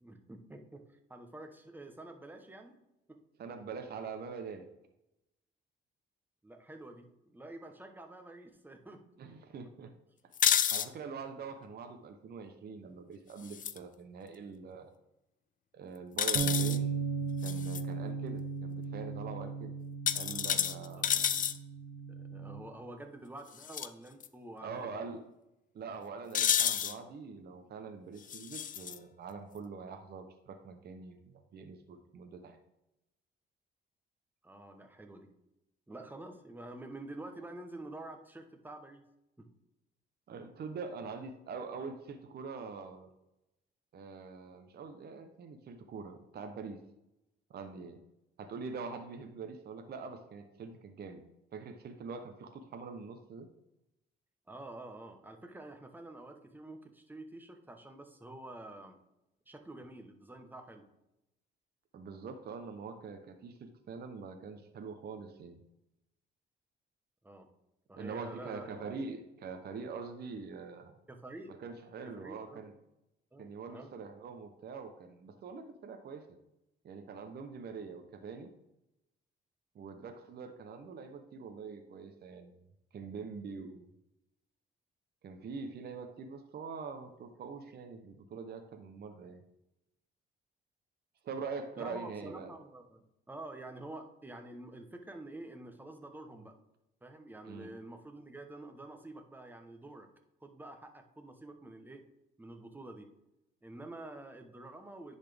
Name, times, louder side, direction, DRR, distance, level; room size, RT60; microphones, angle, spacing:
voice 1, 0.0-2.8 3.1-3.2 6.4-9.1 21.0-21.1 21.5-21.6 22.1-25.2 34.4-35.3 35.9-39.0 39.4-39.5 54.5-59.0 59.5-60.9 67.2-67.5 67.9-68.7 71.1-71.5 72.0-72.6 73.3-73.9 91.8-96.5 97.0-100.1 100.4-102.0 102.4-103.1 103.6-105.2, right 2 dB, 10° right, 5 dB, 1.0 m, -48 dB
voice 2, 3.4-4.7 9.2-9.9 10.7-14.9 15.7-17.0 17.4-19.7 20.1-21.4 24.6-25.2 25.7-32.6 40.3-43.1 43.9-46.8 47.5-48.0 48.4-51.2 51.5-53.5 61.9-65.6 67.9-70.9 71.5-72.7 73.4-76.3 76.8-78.5 79.7-82.5 82.9-83.9 85.2-89.4 91.2-92.5 97.4-97.7, right 5 dB, 55° right, 6 dB, 0.8 m, -44 dB
sound 1, 10.3-10.9 13.4-13.8 16.2-16.8 17.4-17.8 20.1-21.6 23.6-23.9 24.2-24.3 26.3-26.9 28.3-29.0, left 9 dB, 40° left, 0.4 m, -30 dB
sound 2, 16.4-22.6, right 5 dB, 85° right, 0.8 m, -36 dB
10.0 x 4.1 x 3.4 m, 0.90 s
cardioid pair, 90°, 20 cm